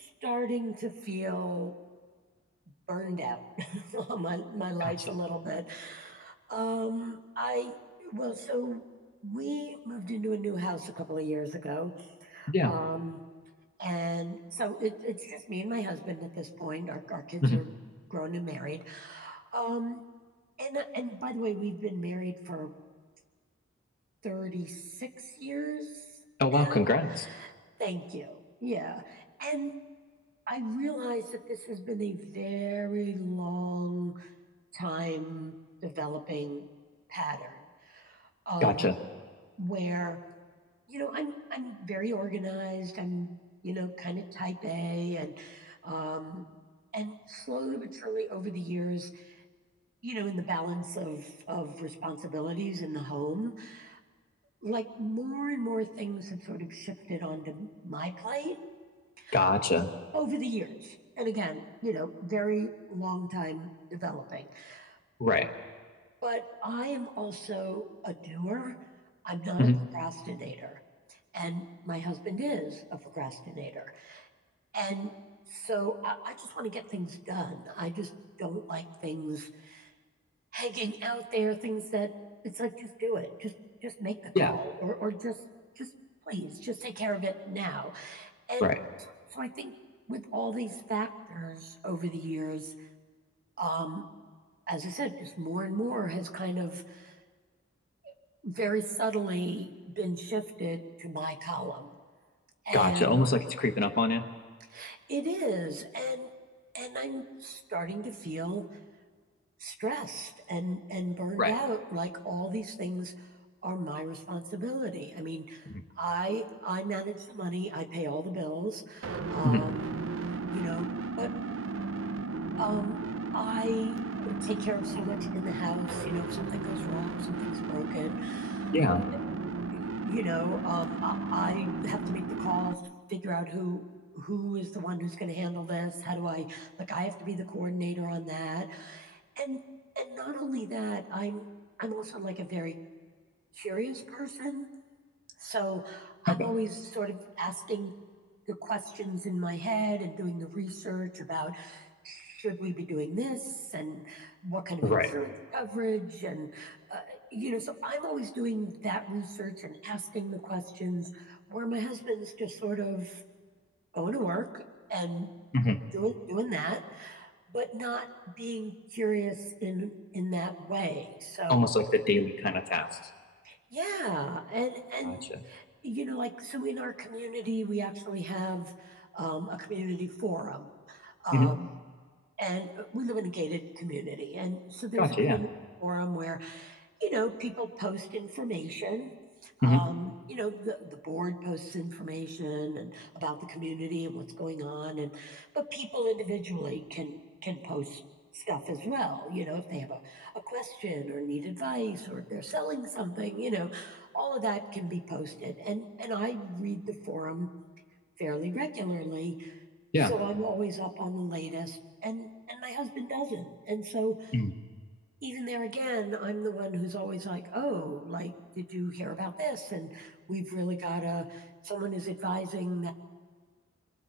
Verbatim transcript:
Starting to feel burned out on my my life a Gotcha. little Okay. bit. Um, I well, so we moved into a new house a couple of years ago. Yeah. Um, and so it, it's just me and my husband at this point. Our our kids are Mhm. grown and married. Um, and and by the way, we've been married for thirty-six years Oh, wow, now. congrats. Thank you. Yeah. And I realize that this has been a very long time developing pattern um, Gotcha. where you know I'm I'm very organized. I'm you know kind of type A, and um, and slowly but surely over the years, you know, in the balance of of responsibilities in the home, like more and more things have sort of shifted onto my plate Gotcha. over the years. And again, you know, very long time developing. Right. But I am also a doer. I'm not a Mhm. procrastinator. And my husband is a procrastinator. And so I, I just want to get things done. I just don't like things hanging out there, things that it's like just do it. Just just make the Yeah. call or or just just please just take care of it now. And Right. so, so I think with all these factors over the years, um, as I said, just more and more has kind of very subtly been shifted to my column. Gotcha. And Almost like it's creeping up on you? it is. And and I'm starting to feel stressed and and burned Right. out, like all these things are my responsibility. I mean, Mhm. I I manage the money, I pay all the bills. Mhm. Um, you know, but um I take care of so much in the house, you know, if something goes wrong, something's broken. Yeah. You know, um, I, I have to make the calls to figure out who who is the one who's going to handle this. How do I like? I have to be the coordinator on that, and and not only that, I'm I'm also like a very curious person, so I'm Okay. always sort of asking the questions in my head and doing the research about should we be doing this and what kind of Right. insurance coverage and uh, you know so I'm always doing that research and asking the questions where my husband's just sort of going to work and Mhm. doing doing that but not being curious in in that way. So Almost like the daily kinda tasks. yeah, and and Gotcha. you know like so in our community we actually have um, a community forum. Mhm. um, and uh, we live in a gated community, and so there's a Gotcha, yeah. community forum where you know people post information. Mhm. um you know the the board posts information and about the community and what's going on, and but people individually can can post stuff as well, you know if they have a, a question or need advice or if they're selling something, you know all of that can be posted, and and I read the forum fairly regularly, Yeah. so I'm always up on the latest, and and my husband doesn't. And so Mm. even there again, I'm the one who's always like, "Oh, like, did you hear about this?" And we've really got a someone is advising that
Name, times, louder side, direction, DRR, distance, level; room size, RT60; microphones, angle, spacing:
voice 1, 0.0-1.7 2.9-7.7 8.0-8.8 9.2-13.2 13.8-17.7 18.1-20.0 20.6-22.7 24.2-25.9 26.5-26.8 27.4-27.5 27.8-29.7 30.5-34.3 34.7-35.5 35.8-36.7 37.1-37.6 37.9-38.9 39.6-40.2 40.9-43.4 43.6-46.4 46.9-49.3 50.0-54.0 54.6-58.6 59.2-59.3 60.1-65.0 66.2-68.7 69.2-69.7 69.9-70.8 71.3-74.3 74.7-75.1 75.5-78.1 78.4-79.9 80.5-82.1 82.5-83.5 83.8-85.4 85.8-85.9 86.3-88.6 89.3-89.7 90.1-92.7 93.6-94.0 94.7-97.1 98.0-98.1 98.4-99.7 100.0-101.9 102.6-103.2 104.7-106.3 106.7-108.6 109.6-113.3 113.6-115.7 116.0-119.9 120.3-121.3 122.5-123.0 123.3-128.7 129.5-132.8 133.1-133.8 134.1-139.6 140.0-141.5 141.8-142.8 143.6-144.7 145.4-147.9 148.5-163.2 163.9-164.6 164.9-165.3 165.9-168.1 168.4-171.7 173.4-181.7 182.4-185.5 185.8-189.1 189.4-198.0 198.3-207.5 208.2-209.6 210.1-214.3 215.2-222.9, right 2 dB, 45° right, 6 dB, 1.2 m, -34 dB
voice 2, 26.4-27.3 38.6-38.9 59.3-59.9 65.2-65.5 69.6-69.8 84.3-84.5 88.6-88.7 102.7-104.2 111.4-111.5 119.4-119.6 128.7-129.1 146.3-146.4 154.8-155.1 165.5-165.8 171.5-173.0 175.0-175.4 181.3-181.5 184.9-185.4 189.6-189.8 209.9-210.1 214.3-214.5, left 2 dB, 45° left, 7 dB, 1.1 m, -25 dB
sound 1, 119.0-132.7, right 3 dB, 90° right, 0.7 m, -35 dB
29.5 x 23.0 x 4.1 m, 1.6 s
head